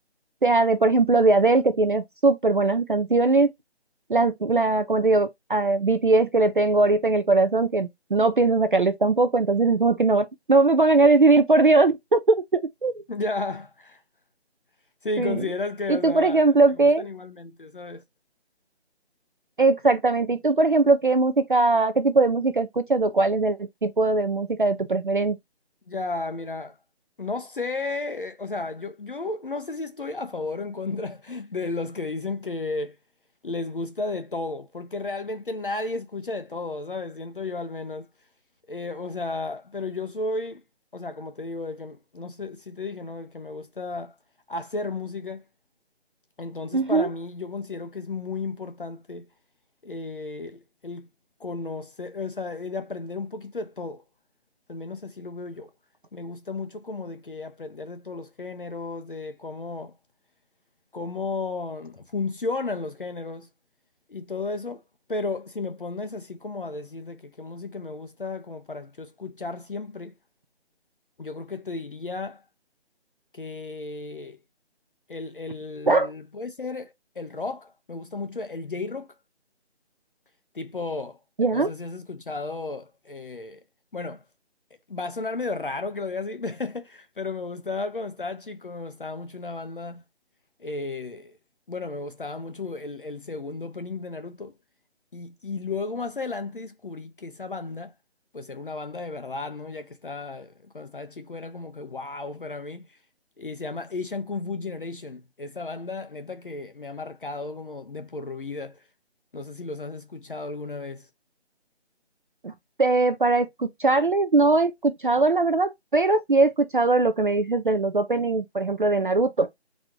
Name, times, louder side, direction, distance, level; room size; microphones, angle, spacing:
voice 1, 0.4-3.5 4.1-13.0 15.2-15.4 15.9-17.1 19.6-25.4 46.7-47.1 75.9-76.1 81.4-81.7 112.4-112.5 112.8-119.5, right 3 dB, 50° right, 0.5 m, -20 dB
voice 2, 13.1-14.0 15.0-16.4 16.8-18.0 25.9-26.8 27.2-33.0 33.4-38.1 38.7-40.6 40.9-44.2 44.5-45.4 46.4-49.3 49.8-51.1 51.4-54.0 54.7-55.7 56.1-59.9 60.9-63.5 64.1-64.8 65.1-70.1 71.2-72.4 73.3-74.4 75.1-79.1 80.5-81.2 81.5-83.6 83.9-84.2 84.9-90.0 90.6-91.4 91.7-94.5 95.1-97.9 98.3-102.9 103.4-108.8 109.3-111.1, left 3 dB, 55° left, 0.6 m, -33 dB
4.1 x 2.4 x 4.4 m
figure-of-eight pair, 175°, 33 cm